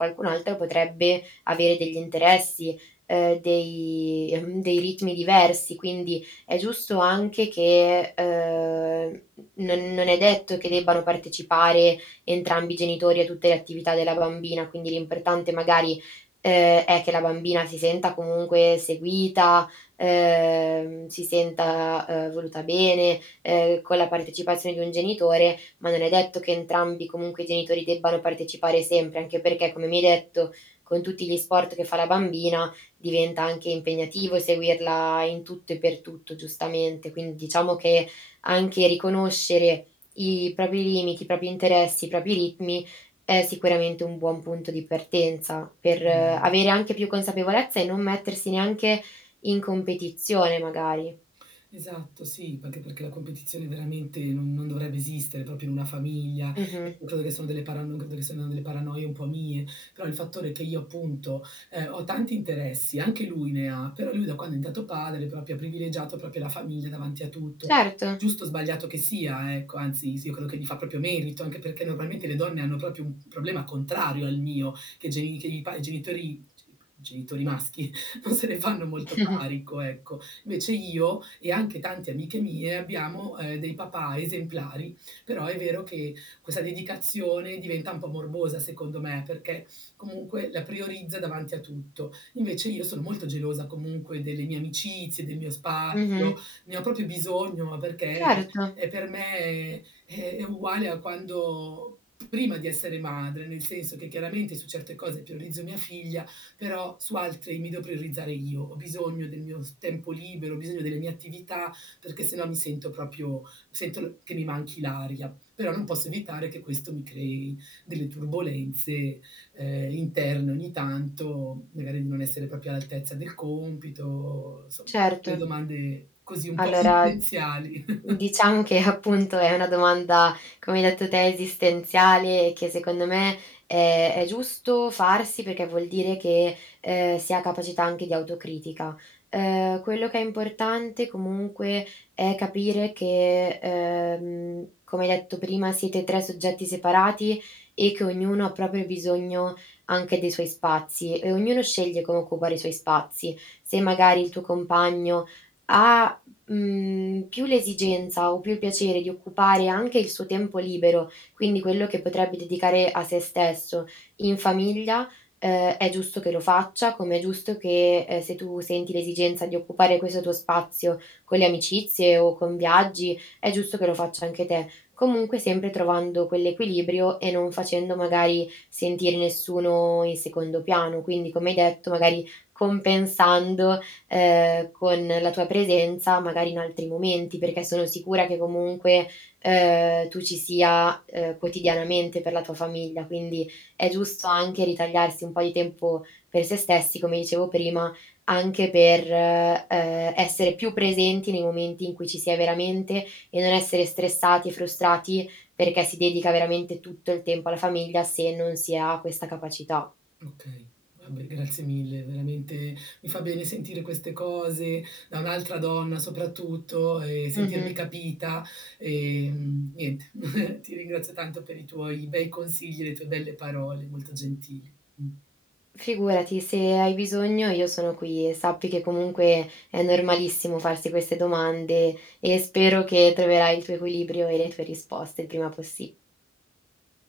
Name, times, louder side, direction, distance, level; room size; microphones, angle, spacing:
voice 1, 0.0-9.2 9.6-30.6 30.9-39.8 40.2-51.1 56.6-56.9 67.7-68.2 79.2-79.4 95.9-96.3 98.2-98.7 124.9-125.4 126.6-127.1 128.1-155.4 155.7-156.1 156.5-209.8 217.4-217.7 225.8-235.9, equal, 10° left, 0.3 m, -24 dB
voice 2, 46.1-46.4 51.4-67.7 68.2-76.4 77.0-98.4 98.8-101.9 102.3-115.3 115.6-124.9 125.3-128.2 210.2-210.6 211.0-224.7 225.0-225.1, right 2 dB, 20° right, 0.9 m, -31 dB
5.3 x 2.4 x 2.4 m
head